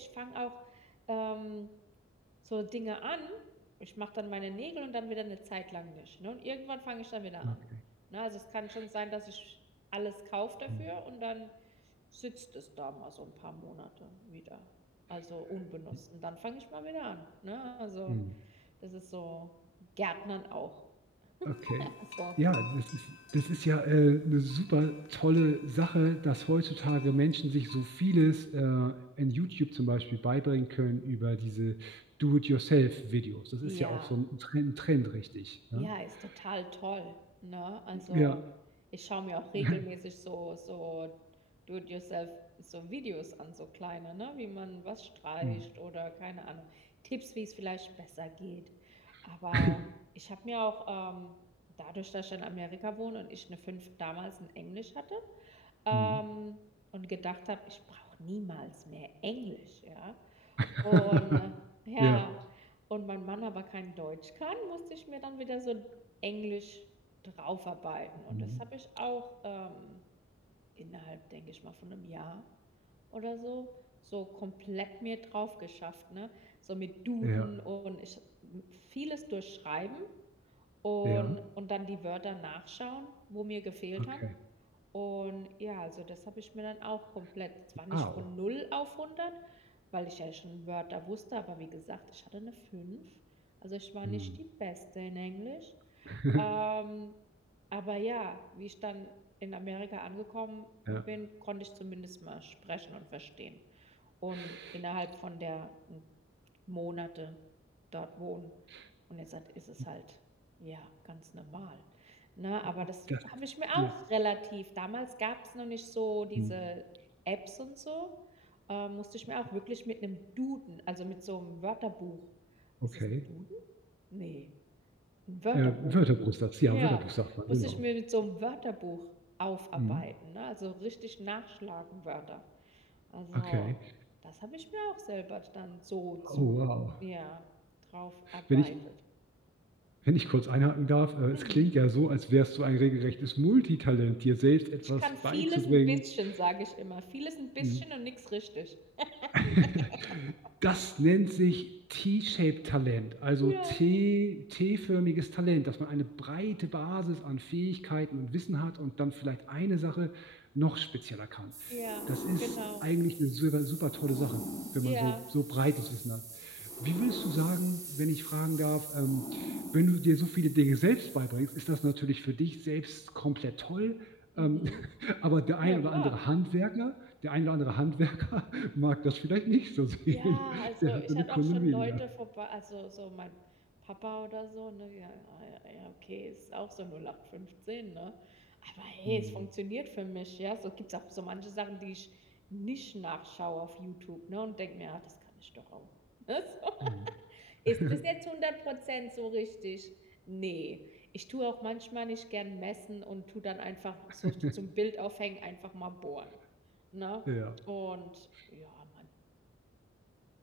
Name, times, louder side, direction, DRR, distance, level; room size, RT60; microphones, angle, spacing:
voice 1, 0.0-1.7 2.5-3.4 3.8-7.7 8.1-9.6 9.9-11.5 12.1-14.7 15.1-18.2 18.5-19.5 19.8-20.7 21.8-21.9 22.2-22.4 33.6-34.2 35.7-37.1 37.4-38.4 38.9-41.1 41.7-42.3 42.7-49.8 50.2-51.3 51.8-56.6 56.9-61.5 61.9-62.3 62.9-65.8 66.2-66.8 67.2-70.0 70.8-72.4 73.1-73.7 74.1-78.6 78.9-80.1 80.8-84.3 84.9-87.5 87.8-93.0 93.6-94.3 94.6-95.7 96.0-97.1 97.7-99.1 99.4-104.0 104.2-106.0 106.7-107.4 107.9-108.5 109.1-109.4 109.7-110.2 110.6-116.8 117.3-118.1 118.4-122.2 123.1-123.6 124.1-124.5 125.3-125.9 126.7-127.0 127.5-129.1 129.4-132.4 132.7-132.9 133.1-133.8 134.2-136.6 137.0-137.4 137.9-138.7 141.3-141.7 145.0-149.2 153.4-153.8 161.7-162.1 162.4-162.9 164.8-165.2 174.4-174.8 175.6-176.1 180.1-183.3 183.8-192.1 192.5-195.9 196.3-196.9 197.3-199.9 200.3-206.3 206.9-207.2 207.7-209.1, right 2 dB, 35° right, 9 dB, 2.5 m, -40 dB
sound 1, 21.5-28.2, left 5 dB, 75° left, 2.3 m, -48 dB
voice 2, 21.5-21.9 22.4-35.9 37.9-38.4 39.5-39.8 45.4-45.6 49.1-49.3 49.5-49.8 55.9-56.2 60.6-61.4 62.0-62.2 68.3-68.6 77.2-77.5 81.0-81.4 84.0-84.3 87.9-88.2 94.0-94.4 96.1-96.4 100.9-101.0 104.3-104.8 108.7-108.9 113.1-113.2 113.8-113.9 116.4-116.5 122.8-123.3 125.5-127.7 129.8-130.0 133.3-133.8 136.2-137.0 138.3-138.7 140.0-146.3 147.6-147.8 149.3-150.3 150.6-161.7 162.1-162.6 162.8-164.4 164.7-182.0 189.1-189.2 196.8-196.9 197.8-198.0 204.2-204.5 207.3-207.5, right 2 dB, 65° right, 12 dB, 1.2 m, -30 dB
sound 2, 161.5-171.9, right 5 dB, 20° right, 3.0 m, -46 dB
sound 3, 161.8-165.9 166.6-170.6, left 1 dB, 25° left, 1.1 m, -43 dB
28.5 x 25.5 x 8.1 m, 0.80 s
head